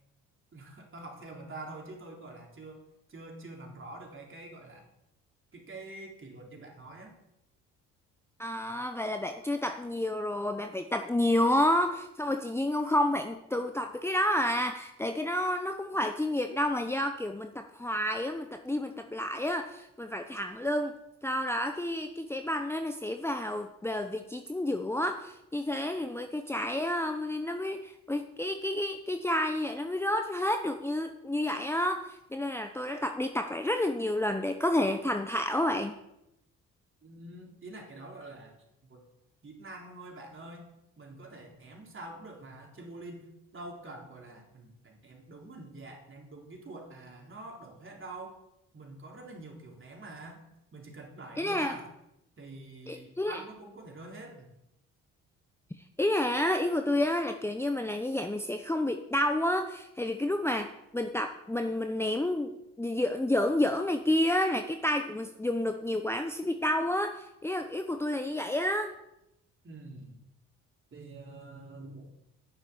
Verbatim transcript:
Tao học theo người ta thôi chứ tôi gọi là chưa chưa chưa nắm rõ được cái cái gọi là cái cái kỷ luật như bạn nói á. À, vậy là bạn chưa tập nhiều rồi, bạn phải tập nhiều á. Xong rồi chỉ riêng không bạn tự tập cái đó à. Tại cái đó nó cũng phải chuyên nghiệp đâu, mà do kiểu mình tập hoài á, mình tập đi mình tập lại á, mình phải thẳng lưng. Sau đó cái cái trái banh đó nó sẽ vào vào vị trí chính giữa. Như thế thì mấy cái trái nó mới cái cái cái cái chai như vậy nó mới rớt hết được như như vậy á. Cho nên là tôi đã tập đi tập lại rất là nhiều lần để có thể thành thạo các bạn. Ý là cái đó gọi là một kỹ năng thôi bạn ơi, mình có thể ém sao cũng được mà, trên bowling đâu cần gọi là mình phải ém đúng hình dạng, ém đúng kỹ thuật là nó đổ hết đâu. Mình có rất là nhiều kiểu ném mà, mình chỉ cần đẩy Ý thôi là thì ý, đâu nó cũng có thể rơi hết. ý là ý của tôi á là kiểu như mình làm như vậy mình sẽ không bị đau á. Tại vì cái lúc mà mình tập mình mình ném giỡn giỡn giỡn này kia á, là cái tay của mình dùng lực nhiều quá mình sẽ bị đau á. Ý là ý của tôi là như vậy á. Ừ. Thì ờ,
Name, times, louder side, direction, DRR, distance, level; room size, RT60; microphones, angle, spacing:
voice 1, 0.5-2.8 3.1-4.8 5.5-7.2 37.0-38.6 38.9-39.0 39.4-40.7 41.0-48.4 48.7-50.4 50.7-51.9 52.4-54.5 69.6-70.2 70.9-72.1, right 2 dB, 35° right, 0 dB, 3.8 m, -46 dB
voice 2, 8.4-36.0 51.4-51.8 52.9-53.4 56.0-68.9, left 1 dB, 5° left, 6 dB, 0.9 m, -30 dB
9.8 x 7.2 x 8.5 m, 0.85 s
supercardioid pair, 65°, 34 cm